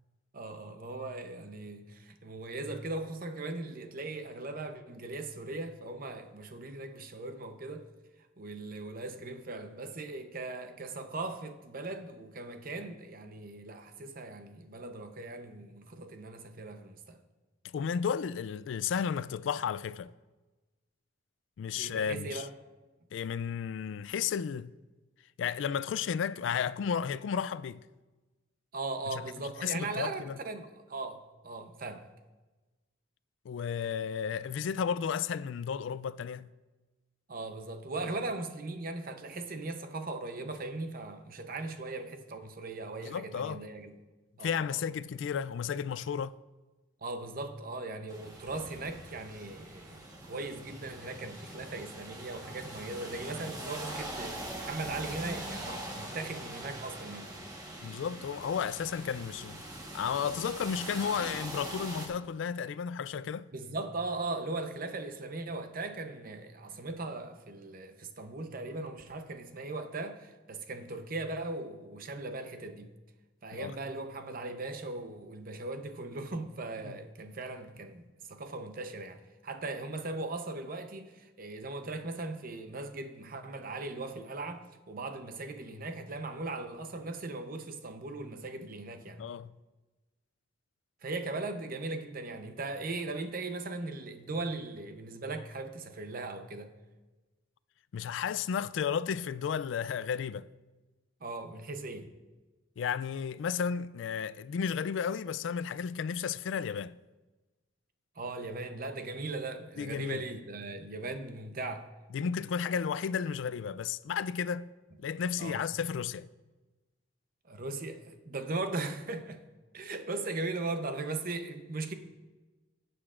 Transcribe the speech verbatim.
اه ما هو يعني مميزه بكده، وخصوصا كمان اللي تلاقي اغلبها من الجاليه السوريه، فهم مشهورين هناك بالشاورما وكده وال- والايس كريم فعلا. بس ك كثقافه بلد وكمكان يعني لا، حاسسها يعني بلد راقيه يعني، ومن خططي ان انا اسافرها في المستقبل. ومن الدول ال- ال- السهل انك تطلعها على فكره. مش من حيث ايه مش بقى؟ من حيث ال... يعني لما تخش هناك هيكون مر- هيكون مرحب بيك. اه مش اه هت- مش بالظبط، هتحس يعني على باضطراب الاقل كده. مثلا اه اه فاهمك. وفيزيتها برضو اسهل من دول اوروبا التانية. اه بالظبط، واغلبها مسلمين يعني، فهتحس ان هي الثقافه قريبه فاهمني، فمش هتعاني شويه من حيث العنصريه او اي حاجه بالظبط تانيه اه. تضايقك جدا. اه فيها اه مساجد كتيره ومساجد مشهوره. اه بالظبط اه يعني، والتراث هناك يعني كويس جدا. هناك كان في خلافه اسلاميه وحاجات مميزه، زي مثلا مسجد محمد علي هنا كان متاخد من هناك اصلا يعني. بالظبط. هو هو اساسا كان مش، على ما اتذكر مش كان هو امبراطور المنطقه كلها تقريبا او حاجه شبه كده. بالظبط اه اه اللي هو الخلافه الاسلاميه وقتها كان عاصمتها في ال- في اسطنبول تقريبا، ومش عارف كان اسمها ايه وقتها، بس كان تركيا بقى و- وشامله بقى الحتت دي، فايام بقى اه اللي هو محمد علي باشا و- والباشوات دي كلهم فكان فعلا كان الثقافه منتشره يعني، حتى هم سابوا اثر دلوقتي. إيه، زي ما قلت لك مثلا في مسجد محمد علي اللي هو في القلعه، وبعض المساجد اللي هناك هتلاقي معموله على الاثر نفس اللي موجود في اسطنبول والمساجد اللي هناك يعني. اه. فهي كبلد جميلة جدا يعني. انت ايه، طب انت ايه مثلا الدول اللي بالنسبة لك حابب تسافر لها او كده؟ مش حاسس ان اختياراتي في الدول غريبه. اه من حيث ايه؟ يعني مثلا آه، دي مش غريبه قوي، بس انا من الحاجات اللي كان نفسي اسافرها اليابان. اه اليابان، لا ده جميلة، لا دي غريبة جميله. ليه؟ ده اليابان ممتعة. دي ممكن تكون الحاجه الوحيده اللي مش غريبه، بس بعد كده لقيت نفسي عايز اه اسافر روسيا. روسيا، ده ده برضه روسيا جميلة برضه على فكرة، بس مشكلة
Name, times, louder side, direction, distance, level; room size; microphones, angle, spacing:
voice 1, 0.3-7.9 8.4-17.2 21.8-22.5 28.7-32.1 37.3-44.0 44.4-44.8 47.0-57.3 63.5-72.9 73.4-89.2 91.0-96.7 101.2-102.1 108.2-111.9 115.4-115.7 117.5-119.4 119.7-121.9, right 2 dB, 50° right, 0.8 m, -39 dB
voice 2, 17.7-20.1 21.6-22.5 23.1-24.7 25.4-27.8 29.1-29.2 29.6-30.4 33.5-36.5 43.0-43.6 44.4-46.4 57.8-59.6 59.9-63.5 73.5-73.7 76.8-77.0 89.2-89.5 97.9-100.5 102.8-107.0 109.8-110.2 112.1-114.7 115.0-116.3, left 7 dB, 75° left, 0.3 m, -33 dB
sound 1, 48.1-62.1, right 1 dB, 20° right, 1.2 m, -42 dB
19.0 x 7.8 x 2.5 m
head